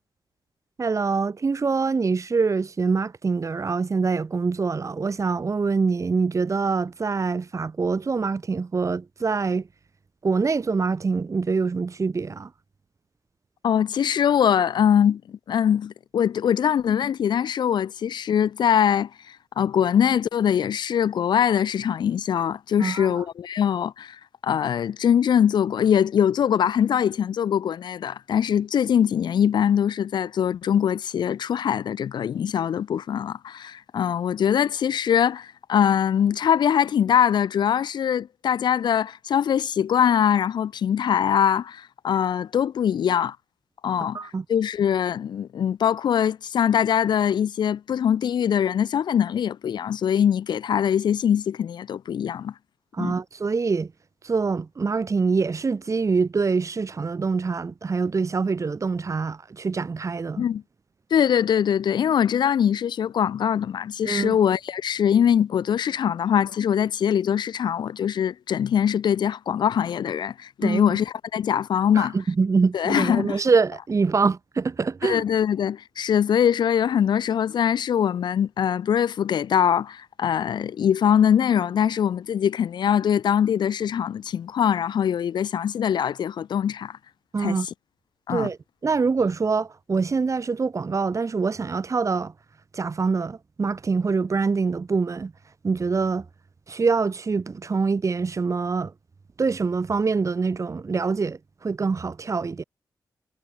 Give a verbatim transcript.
Hello，听说你是学 marketing 的，然后现在也工作了。我想问问你，你觉得在法国做 marketing 和在国内做 marketing，你觉得有什么区别啊？哦，其实我，嗯嗯，我我知道你的问题，但是我其实在呃国内做的也是国外的市场营销，就是我没有呃真正做过，也有做过吧，很早以前做过国内的，但是最近几年一般都是在做中国企业出海的这个营销的部分了。嗯，我觉得其实。嗯，差别还挺大的，主要是大家的消费习惯啊，然后平台啊，呃，都不一样。哦，就是嗯，嗯包括像大家的一些不同地域的人的消费能力也不一样，所以你给他的一些信息肯定也都不一样嘛。嗯。啊，所以做 marketing 也是基于对市场的洞察，还有对消费者的洞察去展开的。嗯，对对对对对，因为我知道你是学广告的嘛，其实嗯我也是，因为我做市场的话，其实我在企业里做市场，我就是整天是对接广告行业的人，等于嗯，我是他们的甲方嘛。对。对，我们是乙方。对对对对对，是，所以说有很多时候虽然是我们呃 brief 给到呃乙方的内容，但是我们自己肯定要对当地的市场的情况，然后有一个详细的了解和洞察才嗯。行。嗯。对，那如果说我现在是做广告，但是我想要跳到甲方的 marketing 或者 branding 的部门，你觉得需要去补充一点什么，对什么方面的那种了解会更好跳一点？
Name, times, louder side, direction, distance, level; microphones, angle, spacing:
voice 1, 0.8-9.7 10.2-12.5 22.8-23.2 44.1-44.4 52.9-53.9 54.2-60.4 64.1-64.4 70.6-70.8 71.9-75.2 87.3-87.7 88.3-88.6 88.8-92.3 92.7-95.3 95.6-96.3 96.7-98.9 99.4-102.6, right 4 dB, 45° right, 2.2 m, -25 dB
voice 2, 13.6-43.4 43.8-52.5 53.0-53.1 60.4-60.6 61.1-72.2 72.7-73.4 75.0-86.9 87.4-87.6 88.3-88.5, left 8 dB, 85° left, 1.6 m, -22 dB
cardioid pair, 75°, 7 cm